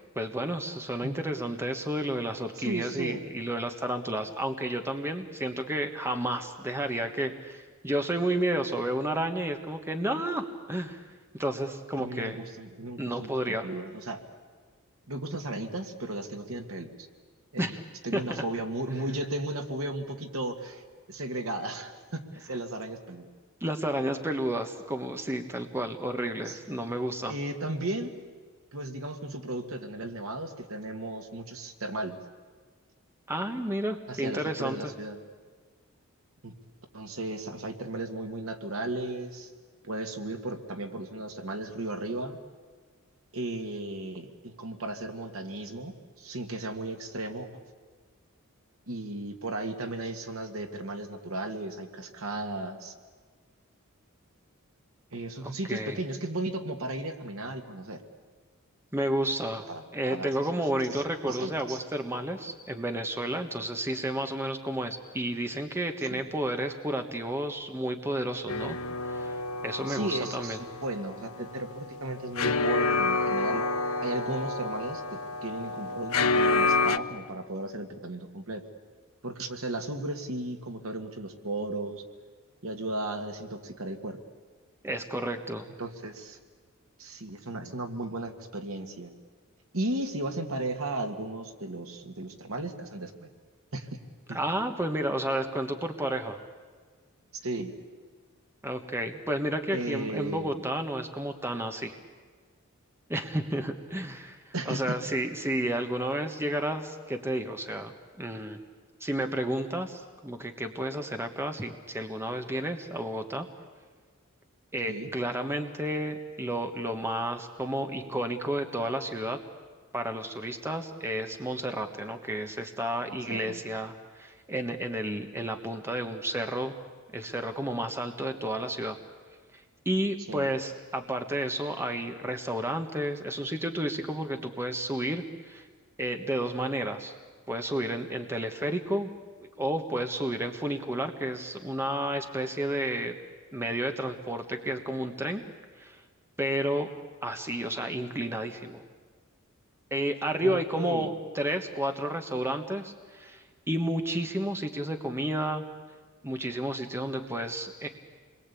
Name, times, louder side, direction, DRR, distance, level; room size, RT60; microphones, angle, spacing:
voice 1, 0.1-11.0 11.4-12.4 13.0-13.6 17.6-17.7 18.1-18.2 23.6-27.4 33.3-34.9 55.7-56.0 58.9-59.7 59.9-68.8 69.1-69.4 69.6-70.6 84.8-85.7 94.3-96.4 98.6-101.9 103.1-108.6 109.0-113.5 114.7-119.4 119.9-126.8 127.1-129.0 129.8-135.7 136.0-137.1 137.5-139.1 139.4-143.2 143.5-145.4 145.8-146.0 146.4-146.9 147.2-148.8 149.9-151.1 151.3-155.6 156.2-157.9, right 1 dB, 10° right, 6 dB, 1.3 m, -31 dB
voice 2, 2.6-3.2 12.0-14.2 15.1-17.1 17.5-17.6 18.0-20.8 21.1-23.3 26.5-26.6 27.3-28.1 28.7-32.2 34.1-35.2 36.4-36.5 36.9-39.5 39.8-42.4 43.3-47.5 48.9-52.9 55.1-58.0 59.7-59.8 60.1-60.5 60.9-61.8 66.0-66.2 69.9-73.6 74.0-78.6 79.2-82.0 82.6-84.2 85.8-86.4 87.0-89.1 89.7-93.1 93.7-94.0 94.3-94.4 97.4-97.7 99.7-100.6 104.5-105.0 114.9-115.1 123.1-123.6 130.3-130.5 150.4-151.1, right 2 dB, 75° right, 5 dB, 2.0 m, -35 dB
sound 1, 68.5-77.0, left 3 dB, 90° left, 0.9 m, -29 dB
27.5 x 21.5 x 8.5 m, 1.5 s
head